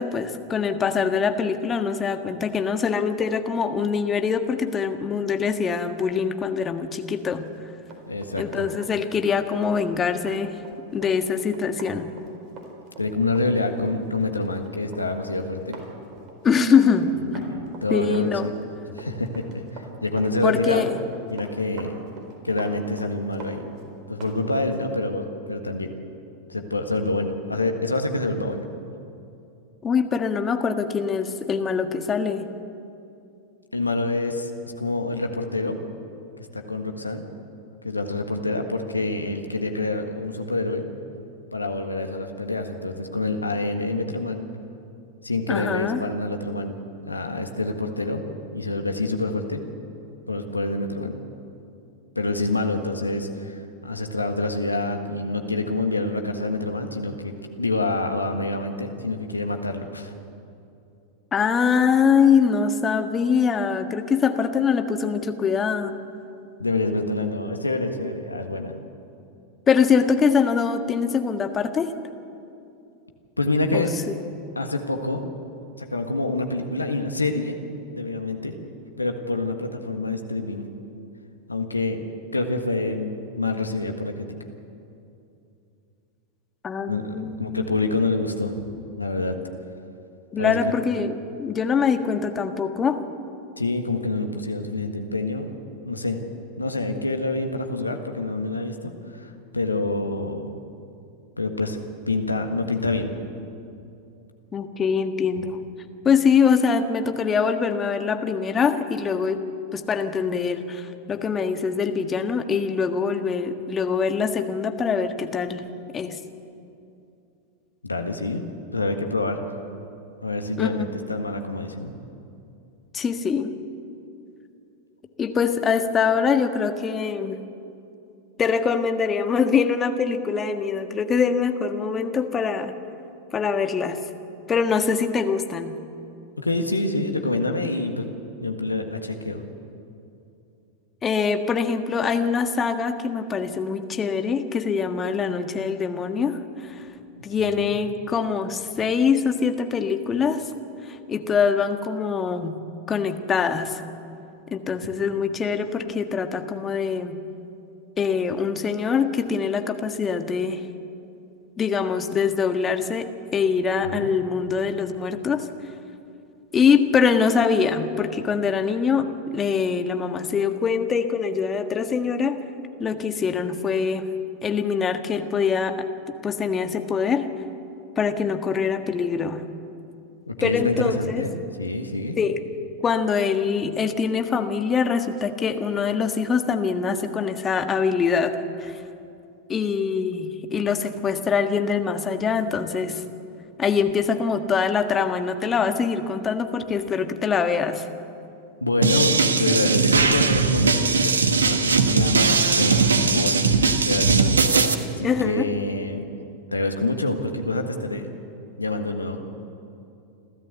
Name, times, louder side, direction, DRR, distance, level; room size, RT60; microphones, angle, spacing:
voice 1, 0.0-7.4 8.4-10.5 10.9-12.1 16.4-17.1 17.9-18.4 20.4-21.0 29.8-32.4 45.5-46.0 61.3-65.9 69.7-71.9 73.7-74.1 86.6-87.7 90.3-93.0 104.5-105.6 106.0-109.4 109.7-115.7 115.9-116.2 120.6-120.9 122.9-123.5 125.2-127.4 128.4-132.7 133.3-134.0 134.5-135.8 141.0-146.4 146.7-146.8 147.2-150.4 150.9-152.6 152.9-153.8 154.5-157.2 158.0-160.6 161.6-165.5 166.5-169.1 169.3-172.4 172.8-174.1 174.4-175.9 176.2-177.3 178.0-179.4 180.4-181.2 182.2-182.4 182.8-188.8 189.5-193.0 193.6-197.8 205.0-205.5, left 6 dB, 25° left, 6 dB, 1.6 m, -23 dB
Run, 7.3-24.4 24.7-24.9, right 3 dB, 40° right, 4.4 m, -43 dB
voice 2, 8.1-8.7 13.0-15.8 17.5-18.5 18.9-20.8 21.3-22.0 22.4-23.6 24.1-25.9 26.5-28.6 33.7-34.5 34.8-35.8 36.5-37.2 37.8-40.8 41.5-44.5 45.2-48.2 48.5-49.6 50.3-51.2 52.1-60.1 66.6-68.8 73.4-73.9 74.5-75.2 75.8-77.5 77.9-78.5 79.0-80.6 81.5-82.0 82.3-84.3 86.9-88.6 89.0-89.4 90.4-90.6 93.6-95.5 95.8-96.2 96.6-100.5 101.4-101.8 102.1-103.1 117.8-118.4 118.7-119.4 120.2-121.9 136.4-138.1 138.4-139.4 147.4-147.7 163.8-164.1 180.3-181.3 181.6-182.1 198.6-203.5 203.8-204.3 204.9-206.0 206.5-208.1 208.6-209.2, left 2 dB, 85° left, 5 dB, 1.6 m, -26 dB
sound 1, 198.8-204.7, right 4 dB, 75° right, 1.3 m, -19 dB
28.5 x 13.0 x 8.0 m, 2.6 s
figure-of-eight pair, 90°, 0 cm